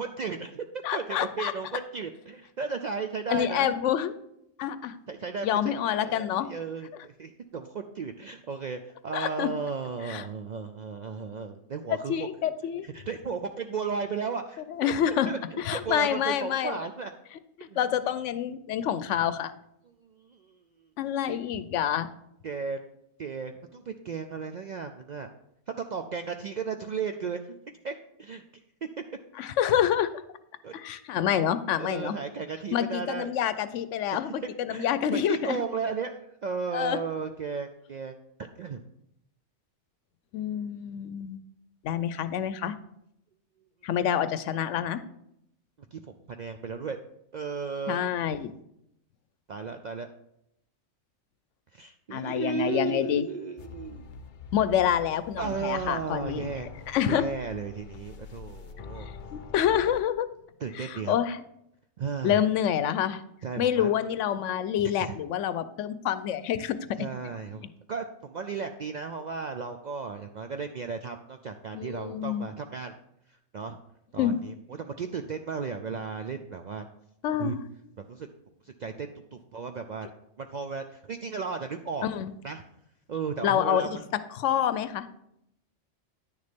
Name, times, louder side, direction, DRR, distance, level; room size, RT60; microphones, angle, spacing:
voice 1, 0.0-3.7 5.1-5.7 6.0-12.3 12.9-17.1 17.7-17.8 20.2-20.5 21.3-21.4 22.4-22.9 23.2-25.3 25.8-27.6 27.8-28.4 30.6-30.7 31.8-33.3 34.1-34.3 34.7-38.8 45.9-47.0 47.3-48.0 49.5-50.1 51.7-54.1 55.4-56.7 57.1-59.1 60.6-61.2 62.0-62.4 63.4-64.0 65.0-65.1 67.0-72.9 73.5-73.8 74.1-76.8 77.4-77.6 78.0-78.3 78.8-80.1 80.4-82.1 82.4-82.6 83.1-84.0, right 5 dB, 65° right, 6 dB, 0.4 m, -35 dB
voice 2, 0.8-1.5 3.3-4.1 4.6-4.9 5.4-6.5 9.1-9.5 10.0-10.3 11.9-12.9 14.7-15.3 15.6-16.8 17.6-19.5 21.0-22.1 29.4-30.1 30.7-32.2 32.7-35.6 36.7-37.0 40.3-41.4 41.8-42.7 43.8-45.0 47.9-48.5 52.1-53.3 54.5-56.5 56.9-57.3 59.3-60.3 60.7-61.4 62.2-63.2 63.6-66.8 71.7-72.5 74.2-74.4 77.2-77.6 82.0-82.3 83.4-84.0 84.3-85.1, left 10 dB, 85° left, 13 dB, 0.9 m, -27 dB
sound 1, 53.6-60.0, left 5 dB, 50° left, 0.6 m, -45 dB
9.8 x 6.6 x 3.5 m, 0.78 s
omnidirectional pair, 1.3 m